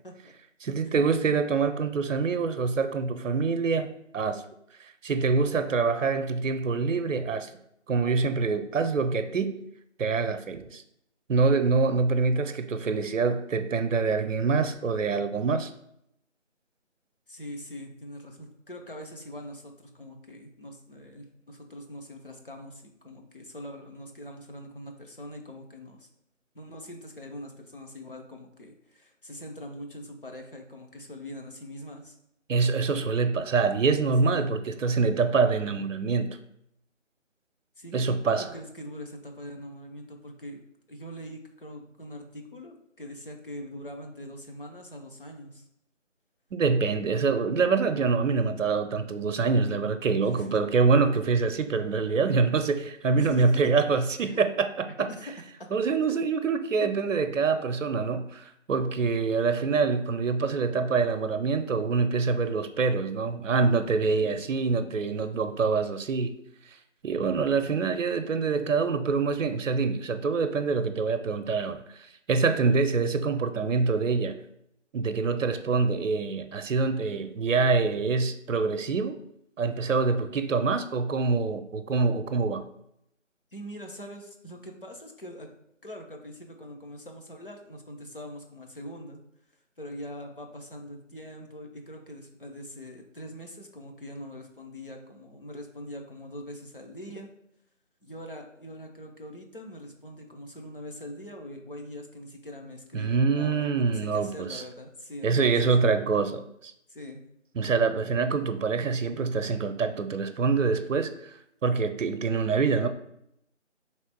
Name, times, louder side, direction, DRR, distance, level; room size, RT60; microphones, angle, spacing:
voice 1, 0.6-4.4 4.8-7.5 7.9-9.5 10.0-10.8 11.3-15.7 32.5-36.4 37.9-38.5 46.5-55.1 55.7-66.3 66.7-66.8 67.0-74.4 74.9-79.1 79.6-82.6 102.9-104.6 105.2-106.7 107.6-112.9, right 4 dB, 80° right, 9 dB, 0.5 m, -25 dB
voice 2, 17.3-26.1 26.5-32.1 34.2-34.5 37.8-38.0 38.2-40.6 40.9-45.7 50.3-50.6 53.2-53.6 54.2-54.4 54.9-55.3 55.6-55.7 56.1-56.2 56.8-56.9 64.1-64.4 83.5-85.5 85.8-89.2 89.8-97.3 98.0-105.6 106.9-107.2, equal, 45° left, 2 dB, 0.6 m, -43 dB
3.2 x 2.9 x 4.5 m, 0.77 s
figure-of-eight pair, 170°, 38 cm